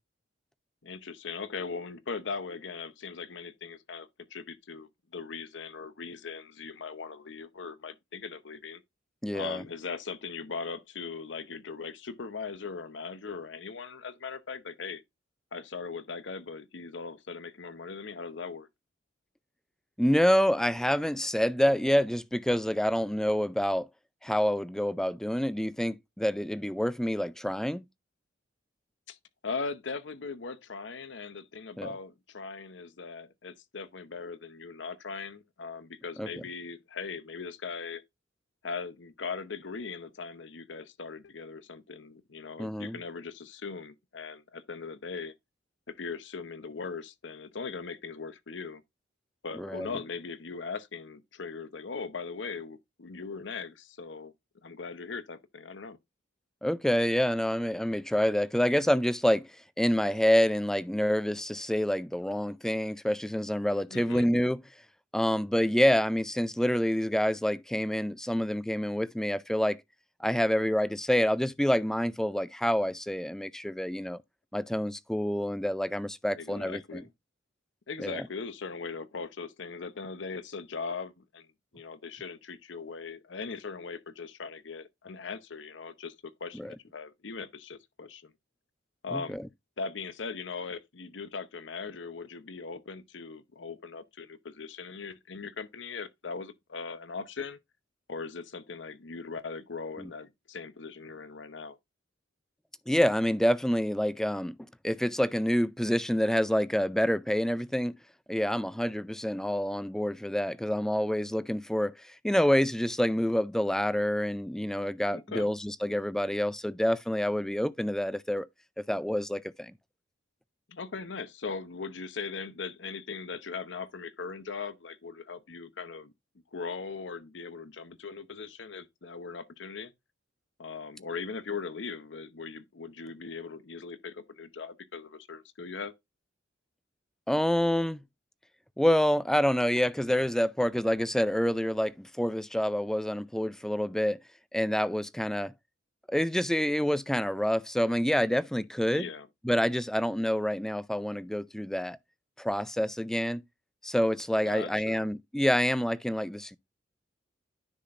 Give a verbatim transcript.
Interesting. Okay, well, when you put it that way, again, it seems like many things kind of contribute to the reason or reasons you might want to leave or might be thinking of leaving. Yeah. Um, is that something you brought up to like your direct supervisor or manager or anyone, as a matter of fact? Like, hey, I started with that guy, but he's all of a sudden making more money than me. How does that work? No, I haven't said that yet just because, like, I don't know about how I would go about doing it. Do you think that it it'd be worth me, like, trying? Uh, definitely be worth trying. And the thing Yeah. about trying is that it's definitely better than you not trying. Um, because Okay. maybe, hey, maybe this guy had got a degree in the time that you guys started together or something. You know, you can Mhm. never just assume. And at the end of the day, if you're assuming the worst, then it's only gonna make things worse for you. But who knows? Right. Maybe if you asking triggers like, "Oh, by the way, w- you were next, so I'm glad you're here," type of thing. I don't know. Okay, yeah, no, I may I may try that because I guess I'm just, like, in my head and, like, nervous to say, like, the wrong thing, especially since I'm relatively Hmm. new. Um, but yeah, I mean, since literally these guys, like, came in some of them came in with me, I feel like I have every right to say it. I'll just be, like, mindful of, like, how I say it and make sure that, you know, my tone's cool and that, like, I'm respectful and Exactly. everything. Yeah. Exactly. There's a certain way to approach those things. At the end of the day, it's a job, and you know they shouldn't treat you away any certain way for just trying to get an answer. You know, just to a question Right. that you have, even if it's just a question. Um, Okay. that being said, you know, if you do talk to a manager, would you be open to open up to a new position in your in your company if that was uh, an option, or is it something like you'd rather grow in that same position you're in right now? Yeah, I mean, definitely, like, um, if it's, like, a new position that has, like, a better pay and everything, yeah, I'm one hundred percent all on board for that because 'cause I'm always looking for, you know, ways to just, like, move up the ladder and, you know, I got Okay. bills just like everybody else, so definitely I would be open to that if there if that was, like, a thing. Okay, nice. So would you say then that anything that you have now from your current job, like would it help you kind of grow or be able to jump into a new position if that were an opportunity? Um, or even if you were to leave, but were you would you be able to easily pick up a new job because of a certain skill you have? Um Well, I don't know, yeah, because there is that part. Because, like I said earlier, like, before this job, I was unemployed for a little bit, and that was kinda it just it it was kinda rough, so, I mean, yeah, I definitely could, Yeah. but I just I don't know right now if I wanna go through that process again, so it's like I I Gotcha. am yeah, I am liking, like, this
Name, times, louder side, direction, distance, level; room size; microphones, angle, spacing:
voice 1, 0.8-8.8 9.3-15.0 15.5-18.7 29.1-29.2 29.4-38.0 38.6-45.3 45.9-48.8 49.4-54.3 54.6-56.0 63.9-64.3 76.4-77.1 77.9-81.5 81.7-88.3 89.0-89.4 89.8-97.6 98.1-101.8 115.1-115.5 120.7-126.1 126.5-129.9 130.6-135.9 148.9-149.3 154.4-155.1, left 4 dB, 70° left, 0.8 m, -39 dB
voice 2, 9.2-9.6 20.0-23.9 24.2-27.8 31.8-31.9 36.2-36.4 42.6-43.0 49.6-49.9 56.6-59.5 59.8-64.6 65.1-69.8 70.2-74.2 74.5-77.0 78.0-78.3 86.5-86.7 89.1-89.4 100.0-100.1 102.9-104.6 104.8-108.0 108.3-118.5 118.9-119.7 137.3-138.0 138.8-144.2 144.5-145.5 146.1-149.1 149.4-152.0 152.4-153.4 153.8-156.6, equal, 5° left, 0.4 m, -27 dB
10.0 x 5.9 x 2.5 m
head